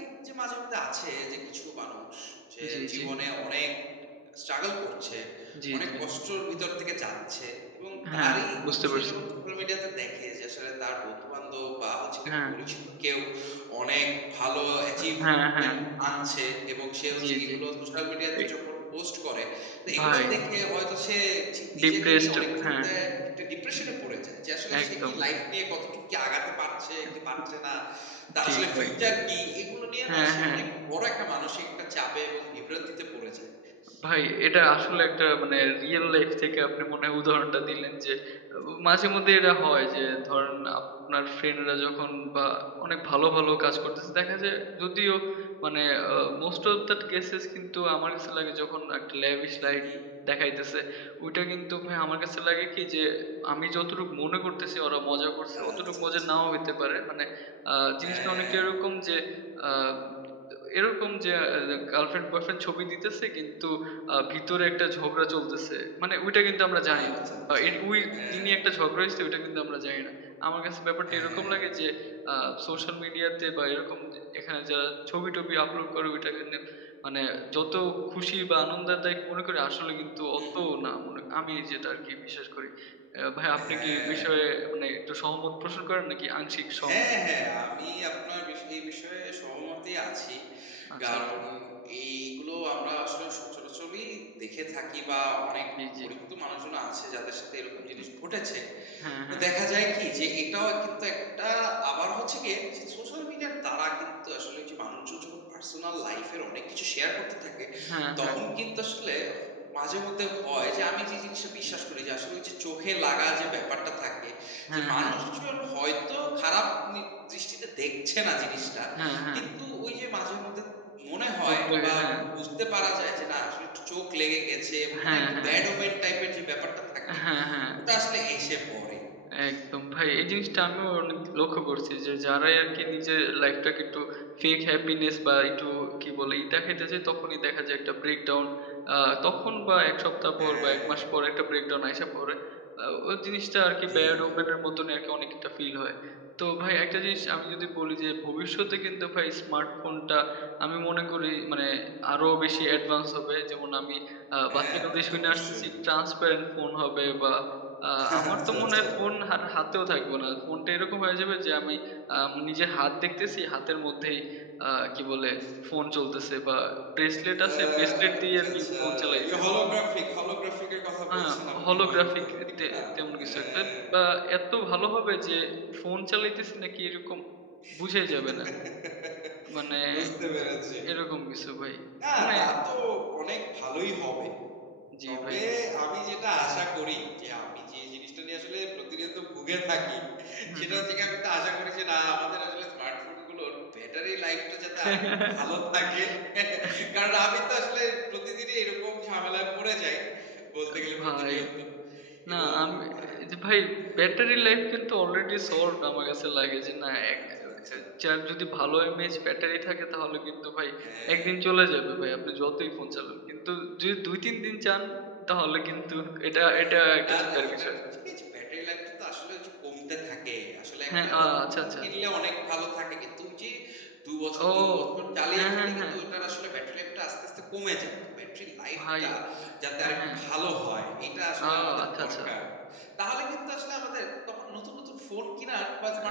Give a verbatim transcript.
যে মাঝে মধ্যে আছে যে কিছু মানুষ যে জি, জি। জীবনে অনেক স্ট্রাগল করছে, জি, অনেক জি। কষ্টর ভিতর থেকে যাচ্ছে এবং হ্যাঁ, তারই বুঝতে সে পারছি। যখন সোশ্যাল মিডিয়াতে দেখে যে আসলে তার বন্ধু-বান্ধব বা হচ্ছে গিয়ে হ্যাঁ, পরিচিত কেউ অনেক ভালো হ্যাঁ, হ্যাঁ। অ্যাচিভমেন্ট আনছে এবং সে জি, হচ্ছে গিয়ে জি। এগুলো সোশ্যাল মিডিয়াতে এই যখন পোস্ট করে, তো এগুলো ভাই দেখে হয়তো সে জি নিজেকে নিয়ে ডিপ্রেসড অনেক হ্যাঁ, ক্ষেত্রে একটা ডিপ্রেশন এ পড়ে যায়। যে আসলে সে কি একদম। লাইফ নিয়ে কতটুকু কি আগাতে পারছে, কি পারছে না। তার ঠিক আসলে ভাই। ফিউচার কি? এগুলো নিয়ে না হ্যাঁ, সে হ্যাঁ। অনেক বড় একটা মানসিক একটা চাপে এবং বিভ্রান্তিতে পড়ে যায়। ভাই এটা আসলে একটা মানে রিয়েল লাইফ থেকে আপনি মনে হয় উদাহরণটা দিলেন যে আ মাঝে মধ্যে এটা হয় যে ধরেন আপনার ফ্রেন্ডরা যখন বা অনেক ভালো, ভালো কাজ করতেছে দেখা যায় যদিও মানে আ মোস্ট অফ দ্যাট কেসেস কিন্তু আমার কাছে লাগে যখন একটা lavish জি, লাইফ জি। দেখাইতেছে ওইটা কিন্তু ভাই আমার কাছে লাগে কি যে আমি যতটুকু মনে করতেছি ওরা মজা করছে অতটুকু আচ্ছা, মজা আচ্ছা। নাও হইতে পারে। মানে আ জিনিসটা অনেকটা হ্যাঁ, এরকম যে আ এরকম যে আ গার্লফ্রেন্ড বয়ফ্রেন্ড ছবি দিতেছে কিন্তু আ ভিতরে একটা ঝগড়া চলতেছে। মানে ওইটা কিন্তু আমরা জানি না। আচ্ছা, বা আচ্ছা। এর ওই হ্যাঁ, দিনই একটা ঝগড়া হইছে ওইটা কিন্তু আমরা জানি না। আমার কাছে ব্যাপারটা এরকম হ্যাঁ। লাগে যে আ সোশ্যাল মিডিয়াতে বা এরকম যে এখানে যারা ছবি-টবি আপলোড করে ওইটা কিন্তু মানে যত খুশি বা আনন্দদায়ক মনে করি আসলে কিন্তু হুম, অত হুম। না মনে আমি যেটা আরকি বিশ্বাস করি। আ ভাই আপনি কি এই হ্যাঁ। বিষয়ে মানে একটু সহমত পোষণ করেন নাকি আংশিক সহমত? হ্যাঁ, হ্যাঁ, আমি আপনার বিষ এই বিষয়ে সহমতই আছি। আচ্ছা, আচ্ছা। কারণ এইগুলো আমরা আসলে সচরাচরই দেখে থাকি বা অনেক জি, জি। পরিচিত মানুষজন আছে যাদের সাথে এরকম জিনিস ঘটেছে। হ্যাঁ, তো হ্যাঁ। দেখা যায় কি যে এটাও কিন্তু একটা আবার হচ্ছে গিয়ে যে সোশ্যাল মিডিয়ার দ্বারা কিন্তু আসলে যে মানুষজন যখন পার্সোনাল লাইফ এর অনেক কিছু শেয়ার করতে থাকে, হ্যাঁ, হ্যাঁ। তখন কিন্তু আসলে মাঝে মধ্যে হয় যে আমি যে জিনিসটা বিশ্বাস করি যে আসলে ওই যে চোখে লাগা যে ব্যাপারটা থাকে যে হ্যাঁ, হ্যাঁ। মানুষজন হয়তো খারাপ নি দৃষ্টিতে দেখছে না জিনিসটা। হ্যাঁ, হ্যাঁ। কিন্তু ওই যে মাঝে মধ্যে মনে চোখ হয় লাগে বা হ্যাঁ। বুঝতে পারা যায় যে না আসলে একটু চোখ লেগে গেছে এবং মানে হ্যাঁ, একটু হ্যাঁ। ব্যাড ওমেন টাইপের যে ব্যাপারটা থাকে, হ্যাঁ, হ্যাঁ। ওটা আসলে এসে পড়ে। একদম ভাই এই জিনিসটা আমিও অনেক লক্ষ্য করছি যে যারাই আরকি নিজের লাইফটাকে একটু ফেক হ্যাপিনেস বা একটু কি বলে ই দেখাইতে যায় তখনই দেখা যায় একটা ব্রেকডাউন আ তখন বা এক সপ্তাহ পর বা এক হ্যাঁ, মাস পর একটা ব্রেকডাউন আইসা পড়ে। আ ওই জিনিসটা আরকি জি, ব্যাড জি। ওমেন এর মতনই আরকি অনেকটা ফিল হয়। তো ভাই একটা জিনিস আমি যদি বলি যে ভবিষ্যতে কিন্তু ভাই স্মার্টফোনটা আমি মনে করি মানে আরো বেশি অ্যাডভান্স হবে। যেমন আমি আ হ্যাঁ, তা বাচ্চাকাল থেকে তো শুইনা আসতেছি অবশ্যই। ট্রান্সপারেন্ট ফোন হবে বা আ আমার তো আচ্ছা, মনে হয় আচ্ছা। ফোন আর হাতেও থাকবে না। ফোনটা এরকম হয়ে যাবে যে আমি আ নিজের হাত দেখতেছি, হাতের মধ্যেই আ কি বলে ফোন চলতেছে বা ব্রেসলেট আ আছে, ব্রেসলেট দিয়ে আচ্ছা, আরকি আচ্ছা। ফোন এই চালাইতেছি। holographic, holographic এর কথা হ্যাঁ, বলছেন আপনি holographic হয়তো, ঠিক তে না? তেমন কিছু একটা। হ্যাঁ। বা এত ভালো হবে যে ফোন চালাইতেছি নাকি এরকম বুঝাই যাবে না। মানে বুঝতে পেরেছি। এরকম কিছু ভাই। না, মানে তা তো অনেক ভালোই হবে। জি ভাই। তবে আমি যেটা আশা করি যে আমি যে জিনিসটা নিয়ে আসলে প্রতিনিয়ত ভুগে থাকি, হুম, সেটা হুম। হচ্ছে গিয়ে আমি তো আশা করি যে না আমাদের আসলে স্মার্টফোন গুলোর ব্যাটারি লাইফটা যাতে আরেকটু ভালো থাকে। কারণ আমি তো আসলে প্রতিদিনই এরকম ঝামেলায় পড়ে যাই। বলতে গেলে ভাই প্রতিনিয়ত। না এবং আমি আ এই যে ভাই ব্যাটারি লাইফ কিন্তু অলরেডি সলভড আমার কাছে লাগে যে না এক আচ্ছা, এ আচ্ছা। যার যদি ভালো এমএএইচ ব্যাটারি থাকে তাহলে কিন্তু ভাই হ্যাঁ, একদিন চলে যাবে ভাই আপনি যতই ফোন চালান। কিন্তু যদি দুই তিন দিন চান তাহলে কিন্তু এটা এটা একটা না, না চিন্তার ওইটা বিষয়। হচ্ছে কি যে ব্যাটারি লাইফটা তো আসলে ওই যে কমতে থাকে। আসলে হ্যাঁ, একটা আ নতুন আচ্ছা, ফোন আচ্ছা। কিনলে অনেক ভালো থাকে। কিন্তু ওই যে দুই বছর ও তিন বছর চালিয়ে হ্যাঁ, ফেললে হ্যাঁ, কিন্তু হ্যাঁ। ওটার আসলে ব্যাটারি লাইফটা আস্তে, আস্তে কমে যায়। তো ব্যাটারি ভাই লাইফটা যাতে আরেকটু হ্যাঁ। ভালো হয়, এটা ও আসলে আমাদের আচ্ছা, আচ্ছা। দরকার। তাহলে কিন্তু আসলে আমাদের তখন নতুন, নতুন ফোন কিনার বা স্মার্ট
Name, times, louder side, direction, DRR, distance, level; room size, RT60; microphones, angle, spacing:
voice 1, 0.0-3.7 4.4-12.2 12.4-15.3 15.6-22.5 22.8-23.1 23.4-25.8 26.1-33.5 33.8-34.0 49.6-50.0 55.5-55.8 56.2-56.3 58.0-58.7 66.9-67.4 68.1-68.6 71.1-71.6 80.4-80.6 83.6-84.4 86.8-95.7 96.0-107.1 107.4-109.4 109.7-117.0 117.3-120.6 121.0-127.6 127.9-129.0 129.5-129.6 140.4-141.1 143.9-144.1 147.2-147.3 154.5-154.8 155.1-155.7 158.0-159.0 167.4-172.3 172.7-173.9 177.6-177.9 179.4-180.9 182.0-184.3 185.1-195.0 195.3-202.7 203.0-203.1 204.0-204.1 205.5-205.6 207.0-207.9 210.8-211.3 217.1-217.7 218.0-221.3 221.8-224.8 225.2-232.4 232.7-236.1, right 3 dB, 35° right, 1 dB, 0.7 m, -33 dB
voice 2, 2.6-3.1 5.5-5.8 8.0-9.1 12.3-12.5 15.2-15.8 17.2-17.6 18.3-18.5 20.0-20.3 21.7-22.9 23.7-23.9 24.7-25.2 27.1-27.2 28.4-28.9 30.1-30.6 34.0-49.8 50.2-60.1 60.6-67.2 67.5-87.1 90.9-91.2 95.8-96.1 98.0-98.1 99.0-99.4 107.8-108.4 111.6-111.8 114.7-115.1 119.0-119.5 121.5-122.2 124.9-125.6 127.1-127.9 129.3-142.4 142.8-157.4 157.8-169.3 171.1-172.1 172.3-177.2 177.7-178.5 179.5-180.1 180.8-181.8 182.2-182.5 184.9-185.4 190.5-190.8 194.8-195.5 195.9-196.1 196.6-196.7 200.7-201.5 202.3-215.0 215.3-217.0 217.3-217.7 220.9-221.9 224.4-224.9 225.4-226.0 228.8-229.1 229.8-230.2 231.4-232.3, right 6 dB, 70° right, 10 dB, 0.4 m, -29 dB
8.6 x 7.7 x 2.9 m, 2.3 s
head